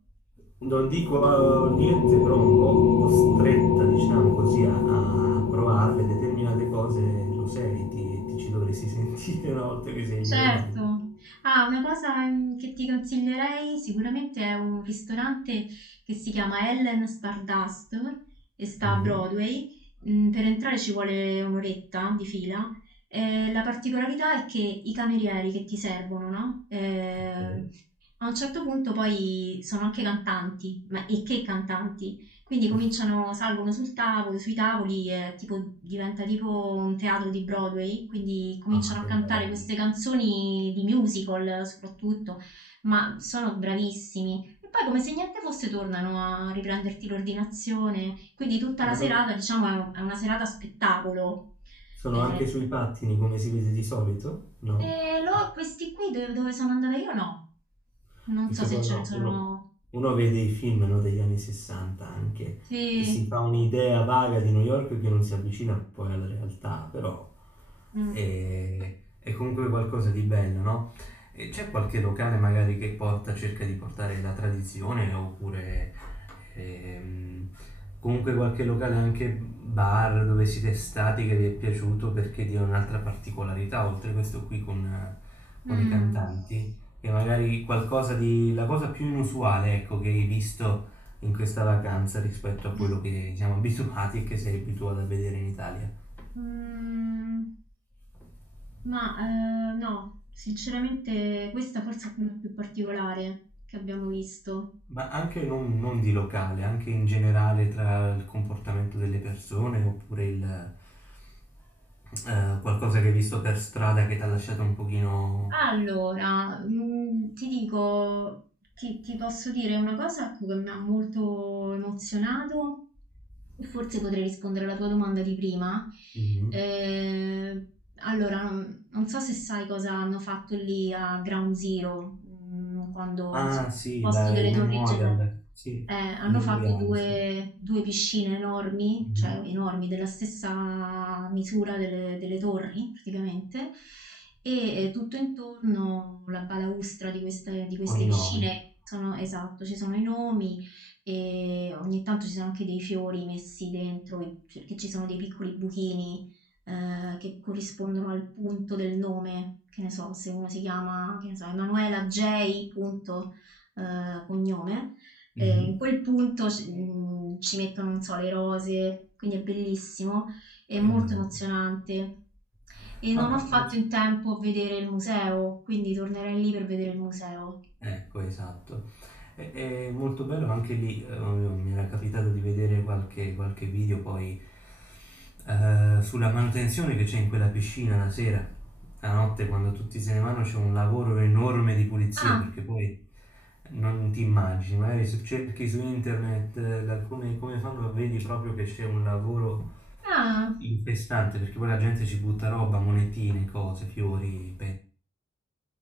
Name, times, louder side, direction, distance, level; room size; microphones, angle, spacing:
sound 1, 0.6-10.4, left 7 dB, 80° left, 0.5 m, -24 dB
voice 1, 0.6-10.7 18.8-19.2 27.4-27.6 38.7-39.6 48.8-49.1 52.0-54.9 58.5-59.4 59.9-62.6 63.0-67.3 68.1-68.9 69.2-86.7 87.0-95.9 96.2-96.3 104.9-111.2 112.1-115.5 126.1-126.6 133.3-135.3 135.6-135.9 136.3-137.0 139.1-139.3 147.9-148.5 165.3-165.7 170.8-171.2 172.8-173.6 177.8-188.6 188.8-192.9 193.3-200.1 200.6-204.7, right 1 dB, 10° left, 1.6 m, -27 dB
voice 2, 10.2-18.1 18.6-19.7 20.0-22.7 23.1-27.7 28.2-32.1 32.5-44.4 44.7-48.1 48.4-51.4 52.1-52.4 54.8-57.4 58.3-59.6 62.7-63.2 67.9-68.2 85.6-86.3 92.7-92.9 96.3-97.5 98.8-100.1 100.5-103.4 103.7-104.7 115.5-118.3 118.8-122.7 123.6-127.6 128.0-133.5 134.0-135.1 135.9-148.6 148.9-156.2 156.7-159.5 159.8-163.3 163.8-164.9 165.4-168.9 169.2-172.1 172.7-177.5 192.2-192.5 200.0-200.6, right 1 dB, 45° right, 1.4 m, -29 dB
5.0 x 3.6 x 5.3 m
head